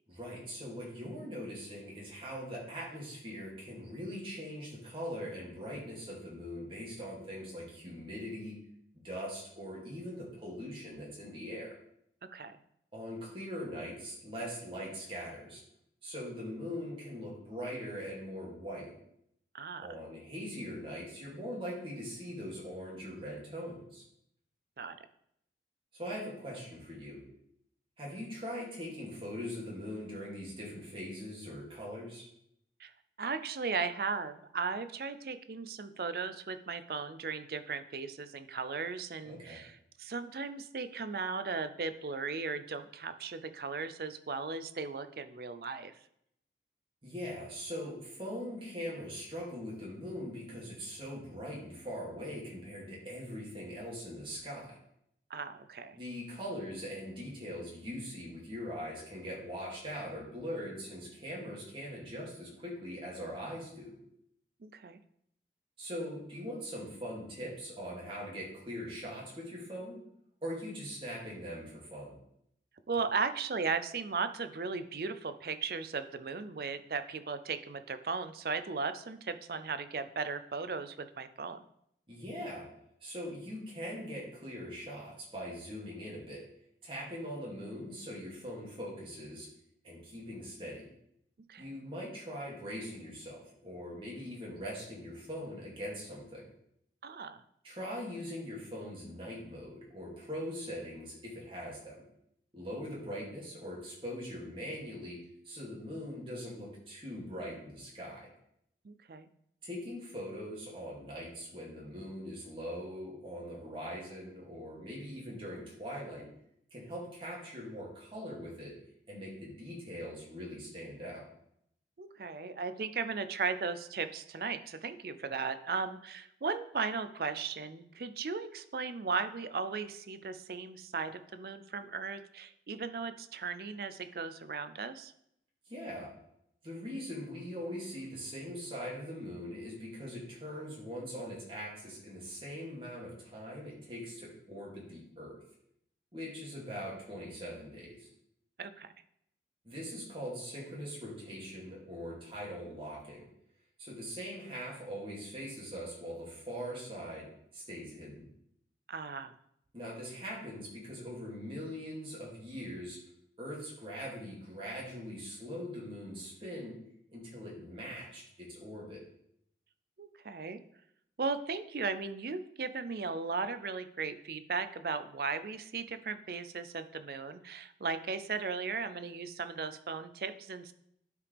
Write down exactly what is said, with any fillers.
Right. So what you're noticing is how the atmosphere can really change the color and brightness of the moon based on things like humidity, dust, or even the pollution that's in the air. Okay. On clearer nights, less light scatters, so the moon can look brighter and more white. Ah, On hazier nights, you're more likely to see those orange or red tones. got it. So I have a question for you. Have you tried taking photos of the moon during these different phases or colors? Actually, I have. I've tried taking some photos with my phone during different phases and colors, and Okay. sometimes they come out a bit blurry or don't capture the colors as well as they look in real life. Yeah, so phone cameras struggle with the moon because it's so bright and far away compared to everything else in the sky. Ah, okay. The colors and details you see with your eyes can get washed out or blurred since cameras can't adjust as quickly as our eyes do. Okay. So, do you want some fun tips on how to get clear shots with your phone? Or are you just snapping them for fun? Well, actually, I've seen lots of really beautiful pictures of the moon with that people have taken with their phones, so I'd love some tips on how to get better photos with my phone. Yeah, so you can get clearer shots by zooming in a bit, tapping on the moon so your phone focuses, and keeping steady. You Okay. might try bracing yourself, or maybe even resting your phone against something. Ah, Try using your phone's night mode or pro settings if it has them. Lower the brightness or exposure manually so the moon doesn't look too bright in the sky. okay. Taking photos on nights when the moon is low on the horizon or maybe even during twilight can help capture more color with it and make the details really stand out. Okay, I think I'm going to try those tips tonight. So thank you for that. Um, one final question. Could you explain why we always see the same side of the moon from Earth, even though it's turning as it goes around us? Yeah, the reason we always see the same side of the moon is because it turns once on its axis in the same amount of time it takes to orbit the Earth, which is about twenty-seven days. Okay. This is called synchronous rotation or tidal locking. So the same half always faces us while the far side stays hidden. Ah, Now, this happens because over millions of years, Earth's gravity gradually slowed the moon's spin until it matched its orbit. okay. Well, thank you. I mean, you've given me a lot of really great feedback about why we see different phases of the moon. Like I said earlier, I'm going to use some of those phone tips and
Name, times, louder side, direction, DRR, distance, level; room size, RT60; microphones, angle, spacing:
voice 1, 0.1-8.6 9.0-11.7 12.9-15.6 16.0-18.9 19.8-24.0 25.9-27.2 28.0-32.3 39.2-39.6 47.0-54.8 55.9-63.9 65.8-70.0 70.4-72.1 82.1-82.7 83.0-86.4 86.8-89.5 89.8-90.9 91.6-96.5 97.6-102.0 102.5-108.3 109.6-116.3 116.7-118.7 119.1-121.2 135.7-136.1 136.6-145.4 146.1-148.1 149.6-153.3 153.8-157.3 157.5-158.3 159.7-163.0 163.4-166.7 167.1-169.0, equal, 30° right, -5 dB, 2.5 m, -42 dB
voice 2, 19.5-19.9 24.8-25.0 32.8-32.9 33.2-39.7 40.0-45.9 55.3-56.0 64.6-65.0 72.9-81.6 91.5-91.7 97.0-97.4 108.8-109.3 122.0-135.1 148.6-148.9 158.9-159.3 170.0-170.6 171.2-180.7, right 4 dB, 55° right, 11 dB, 0.5 m, -36 dB
11.5 x 4.9 x 3.4 m, 0.74 s
head